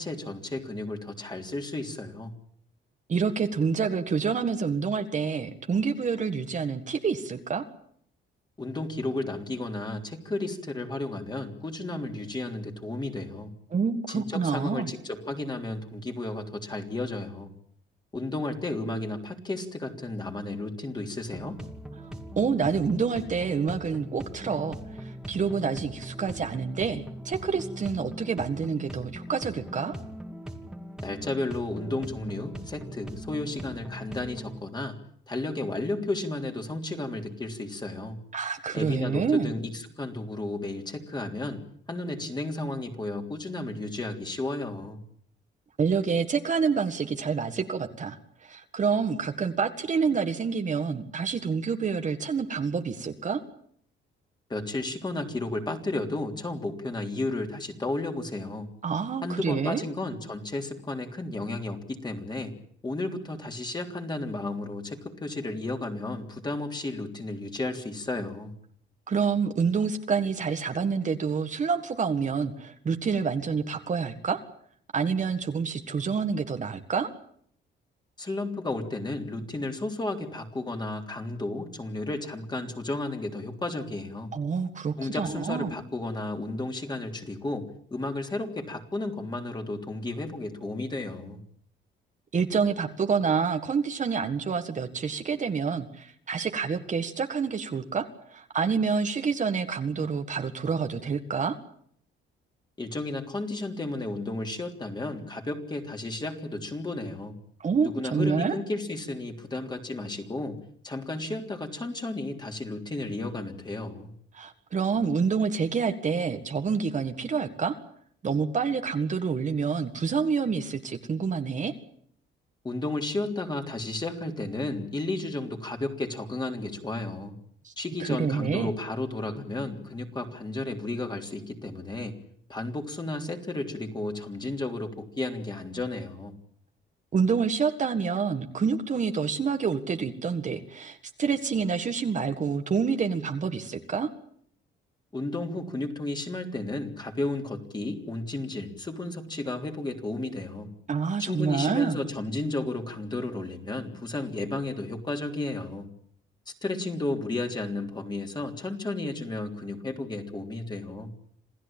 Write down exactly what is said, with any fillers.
하체 전체 근육을 더 잘 쓸 수 있어요. 이렇게 동작을 교정하면서 운동할 때 동기부여를 유지하는 팁이 있을까? 운동 기록을 남기거나 체크리스트를 활용하면 꾸준함을 유지하는 데 도움이 돼요. 오, 지적 상황을 그렇구나. 직접 확인하면 동기부여가 더 잘 이어져요. 운동할 때 음악이나 팟캐스트 같은 나만의 루틴도 있으세요? 어, 나는 운동할 때 음악은 꼭 틀어. 기록은 아직 익숙하지 않은데 체크리스트는 어떻게 만드는 게 더 효과적일까? 날짜별로 운동 종류, 세트, 소요 시간을 간단히 적거나 달력에 완료 표시만 해도 성취감을 느낄 수 있어요. 아, 앱이나 노트 그래. 등 익숙한 도구로 매일 체크하면 한눈에 진행 상황이 보여 꾸준함을 유지하기 쉬워요. 달력에 체크하는 방식이 잘 맞을 것 같아. 그럼 가끔 빠뜨리는 날이 생기면 다시 동기부여를 찾는 방법이 있을까? 며칠 쉬거나 기록을 빠뜨려도 처음 목표나 이유를 다시 떠올려 보세요. 아, 한두 번 그래? 빠진 건 전체 습관에 큰 영향이 없기 때문에 오늘부터 다시 시작한다는 마음으로 체크 표시를 이어가면 부담 없이 루틴을 유지할 수 있어요. 그럼 운동 습관이 자리 잡았는데도 슬럼프가 오면 루틴을 완전히 바꿔야 할까? 아니면 조금씩 조정하는 게 더 나을까? 슬럼프가 올 때는 루틴을 소소하게 바꾸거나 강도, 종류를 잠깐 조정하는 게 더 효과적이에요. 어, 동작 순서를 그렇구나. 바꾸거나 운동 시간을 줄이고 음악을 새롭게 바꾸는 것만으로도 동기 회복에 도움이 돼요. 일정이 바쁘거나 컨디션이 안 좋아서 며칠 쉬게 되면 다시 가볍게 시작하는 게 좋을까? 아니면 쉬기 전에 강도로 바로 돌아가도 될까? 일정이나 컨디션 때문에 운동을 쉬었다면 가볍게 다시 시작해도 충분해요. 어, 누구나 흐름이 정말? 끊길 수 있으니 부담 갖지 마시고 잠깐 쉬었다가 천천히 다시 루틴을 이어가면 돼요. 그럼 운동을 재개할 때 적응 기간이 필요할까? 너무 빨리 강도를 올리면 부상 위험이 있을지 궁금하네. 운동을 쉬었다가 다시 시작할 때는 일, 이 주 정도 가볍게 적응하는 게 좋아요. 쉬기 전 강도로 그래. 바로 돌아가면 근육과 관절에 무리가 갈 수 있기 때문에 반복 수나 세트를 줄이고 점진적으로 복귀하는 게 안전해요. 운동을 쉬었다 하면 근육통이 더 심하게 올 때도 있던데 스트레칭이나 휴식 말고 도움이 되는 방법이 있을까? 운동 후 근육통이 심할 때는 가벼운 걷기, 온찜질, 수분 섭취가 회복에 도움이 돼요. 아, 충분히 쉬면서 정말? 점진적으로 강도를 올리면 부상 예방에도 효과적이에요. 스트레칭도 무리하지 않는 범위에서 천천히 해주면 근육 회복에 도움이 돼요.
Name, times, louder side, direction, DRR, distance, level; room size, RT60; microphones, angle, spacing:
voice 1, 0.0-2.3 8.6-13.5 14.1-17.5 18.1-21.6 31.0-34.9 35.3-38.2 38.7-41.6 41.9-45.0 54.5-58.7 59.2-62.5 62.8-68.5 78.2-84.3 85.0-91.4 102.8-107.4 107.8-110.6 110.8-114.1 122.6-127.3 127.8-132.1 132.5-136.3 145.1-150.7 151.2-155.9 156.5-161.1, left 2 dB, 20° left, 3 dB, 3.4 m, -33 dB
voice 2, 3.1-7.7 13.7-14.9 22.4-29.9 38.3-39.5 45.8-53.4 58.8-59.8 69.1-74.4 74.9-77.1 84.3-85.7 92.3-101.6 107.6-108.6 114.3-117.8 118.2-121.8 127.6-127.7 128.0-128.7 137.1-144.1 150.9-152.0, right 5 dB, 40° right, 7 dB, 1.8 m, -28 dB
Invisible world - electronic music loop, 21.3-34.6, equal, 5° right, 2.4 m, -40 dB
27.5 x 16.0 x 9.0 m, 0.65 s
cardioid pair, 120°, 20 cm